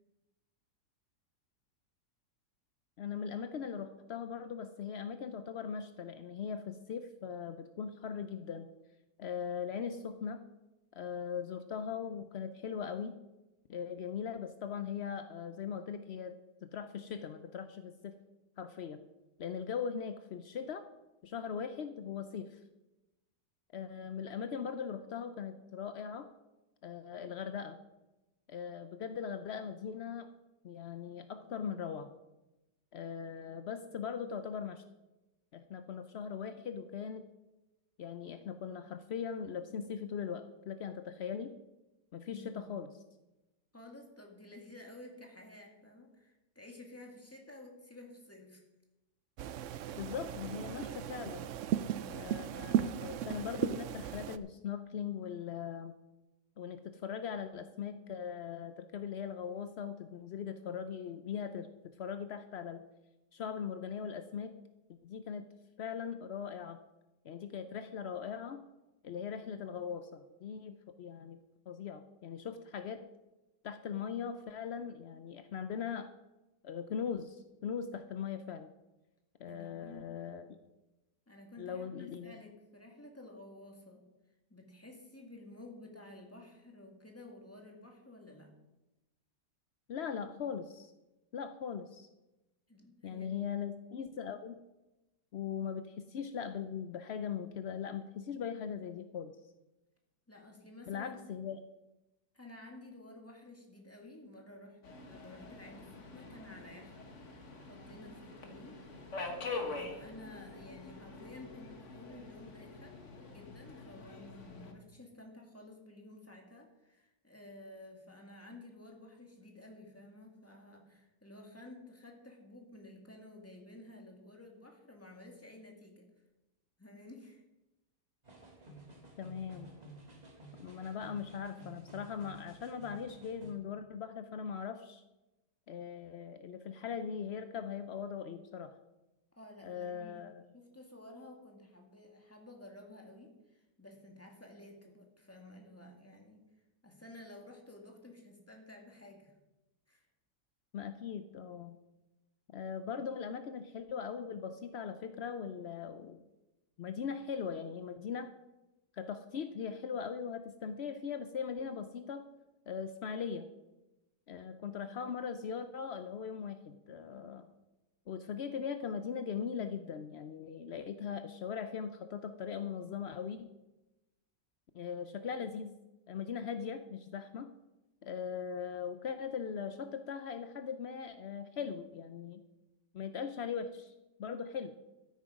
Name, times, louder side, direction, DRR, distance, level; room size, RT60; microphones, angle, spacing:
voice 1, 3.0-8.7 9.2-10.4 10.9-13.2 13.7-16.3 16.6-18.1 18.6-19.0 19.4-20.8 21.2-22.6 23.7-26.3 26.8-27.8 28.5-30.3 30.6-32.1 32.9-34.8 35.5-37.2 38.0-41.5 42.1-42.9 50.0-51.5 52.1-55.9 56.6-62.8 63.3-64.5 65.0-65.5 65.8-66.8 67.2-68.6 69.0-71.4 71.7-73.0 73.6-76.1 76.6-78.7 79.4-80.6 81.6-82.4 89.9-90.9 91.3-92.1 93.0-94.6 95.3-99.4 100.9-101.6 129.2-129.7 130.6-135.0 135.7-138.7 139.6-140.4 150.7-151.8 152.5-156.2 156.8-158.3 158.9-162.2 162.7-163.5 164.3-167.5 168.1-173.5 174.7-175.7 176.1-177.5 178.0-182.4 182.9-183.9 184.2-184.7, left 7 dB, 75° left, 9 dB, 0.6 m, -40 dB
voice 2, 42.3-42.8 43.7-48.6 49.6-50.0 50.3-50.4 50.7-51.2 51.8-52.4 79.4-80.1 81.3-84.0 84.5-88.5 92.7-93.5 100.3-101.2 102.3-106.9 107.6-108.8 109.6-113.0 113.3-126.1 126.8-127.4 139.3-140.2 140.5-146.4 146.8-149.3 149.9-150.1, left 1 dB, 10° left, 2 dB, 1.9 m, -53 dB
sound 1, 49.4-54.4, right 10 dB, 85° right, 0.6 m, -36 dB
Subway metro underground, 104.8-114.7, left 3 dB, 45° left, 1.7 m, -45 dB
sound 2, 128.2-133.5, right 2 dB, 25° right, 1.7 m, -53 dB
12.5 x 9.4 x 5.2 m, 1.0 s
omnidirectional pair, 1.8 m